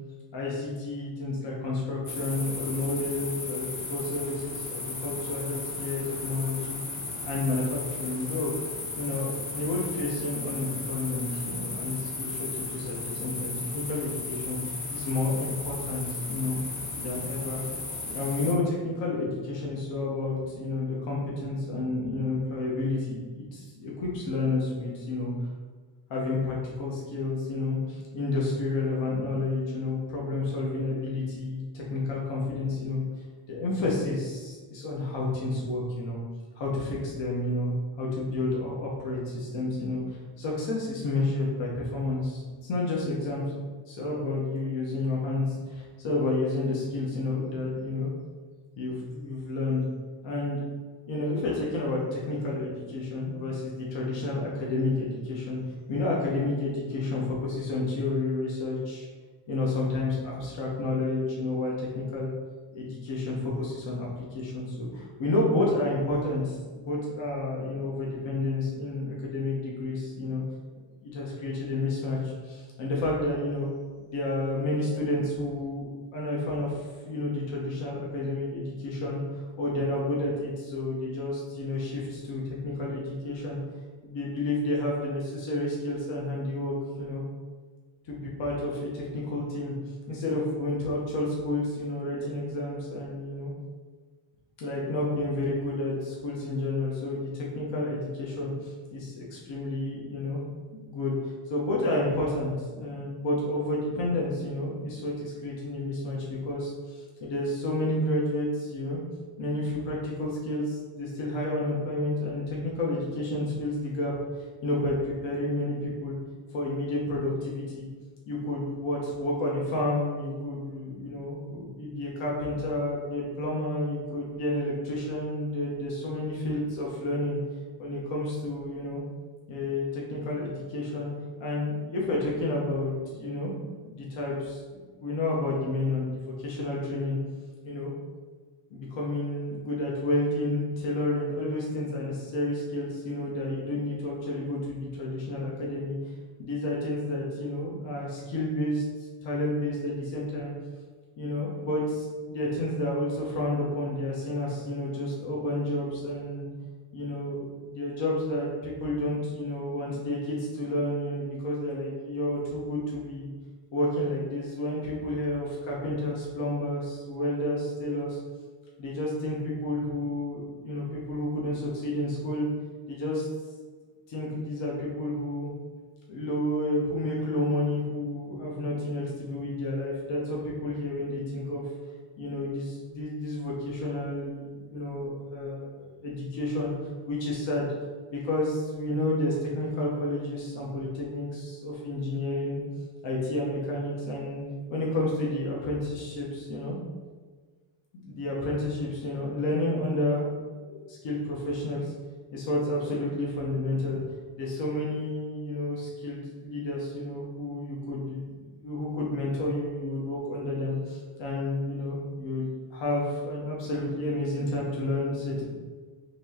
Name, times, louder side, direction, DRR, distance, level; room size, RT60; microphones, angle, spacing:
voice 1, 0.3-6.8 7.2-8.5 9.0-16.6 17.0-17.6 18.1-25.3 26.1-33.0 33.5-36.2 36.5-37.7 38.0-43.4 43.9-48.1 48.8-49.9 50.2-50.6 51.1-55.6 55.9-59.1 59.5-62.3 62.7-70.4 71.0-73.7 74.0-83.6 84.0-87.2 88.0-89.7 90.1-93.5 94.6-100.4 100.7-101.2 101.5-109.0 109.4-114.1 114.6-116.2 116.5-117.9 118.3-127.4 127.8-129.0 129.5-131.1 131.4-133.5 133.8-137.2 137.6-137.9 138.7-146.1 146.4-150.5 151.2-156.5 156.9-163.3 163.7-168.2 168.8-172.5 172.9-173.3 174.1-175.5 176.1-181.6 182.2-186.7 187.1-187.7 188.1-192.6 193.0-194.4 194.7-196.8 198.0-201.9 202.3-204.0 204.4-208.4 208.6-215.4, left 2 dB, 60° left, -4 dB, 1.0 m, -30 dB
sound 1, 2.1-18.5, left 3 dB, 35° left, 0.8 m, -35 dB
4.4 x 3.2 x 2.8 m, 1.4 s
cardioid pair, 115°, 49 cm